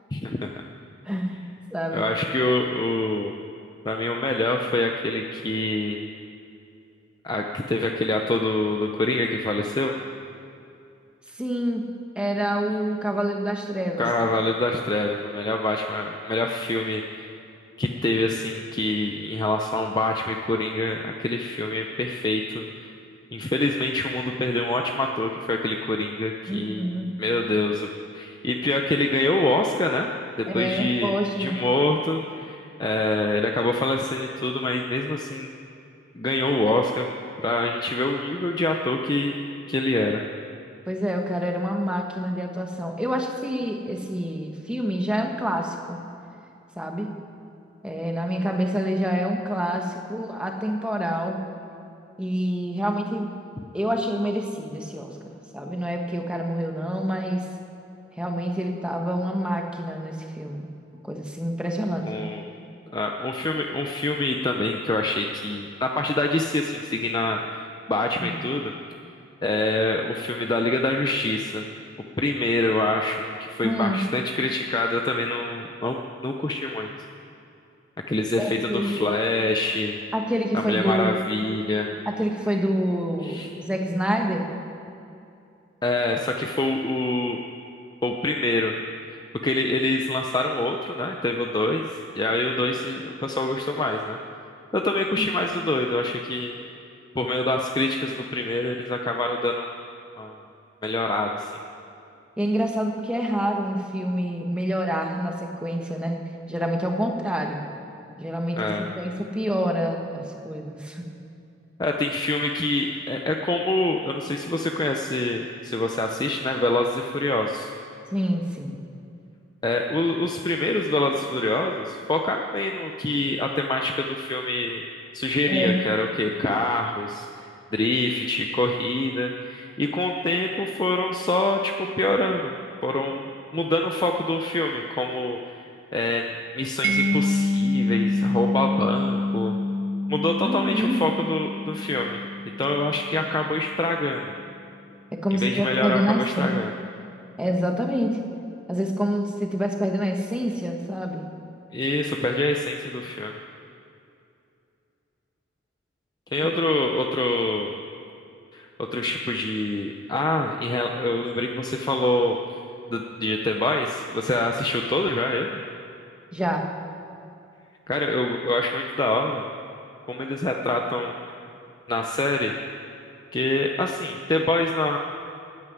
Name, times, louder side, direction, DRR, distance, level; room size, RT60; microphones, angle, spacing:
voice 1, 0.1-0.5 1.9-3.3 3.8-6.0 7.2-9.9 14.0-17.2 17.8-22.9 23.3-26.9 27.2-27.9 28.1-30.1 30.4-31.1 31.4-35.5 36.1-37.1 37.4-39.3 39.7-40.2 62.0-62.4 62.9-67.4 67.9-68.7 69.4-71.6 72.2-76.9 78.1-80.0 80.5-81.9 83.2-83.5 85.8-87.4 88.0-88.7 89.1-91.9 92.1-94.2 94.7-96.5 97.1-99.7 100.2-100.4 100.8-101.6 108.6-108.9 111.8-117.7 119.6-124.8 125.1-127.3 127.7-132.5 132.8-133.3 133.5-139.6 140.1-142.2 142.6-144.2 145.4-146.7 151.7-153.4 156.3-157.7 158.5-162.4 162.9-165.6 167.9-169.4 170.1-171.1 171.9-172.6 173.3-175.0, left 2 dB, 20° left, 3 dB, 0.6 m, -25 dB
voice 2, 1.1-1.4 1.7-2.0 11.4-11.8 12.2-14.1 26.5-27.1 30.5-31.6 40.9-46.0 46.8-47.1 47.8-51.4 52.2-53.3 53.7-55.2 55.5-57.5 58.2-60.7 61.0-62.0 68.2-68.3 73.6-74.0 78.4-79.0 80.1-81.2 82.1-84.5 95.2-95.3 102.4-106.2 106.5-107.6 108.2-108.6 109.0-111.0 118.1-118.8 125.5-125.8 140.4-141.0 143.2-143.3 145.2-146.5 147.4-148.2 148.7-151.3 166.3-166.7, equal, 5° right, 2 dB, 1.3 m, -27 dB
Mallet percussion, 136.8-143.6, left 2 dB, 60° right, 1.1 m, -26 dB
13.5 x 9.6 x 9.2 m, 2.6 s
head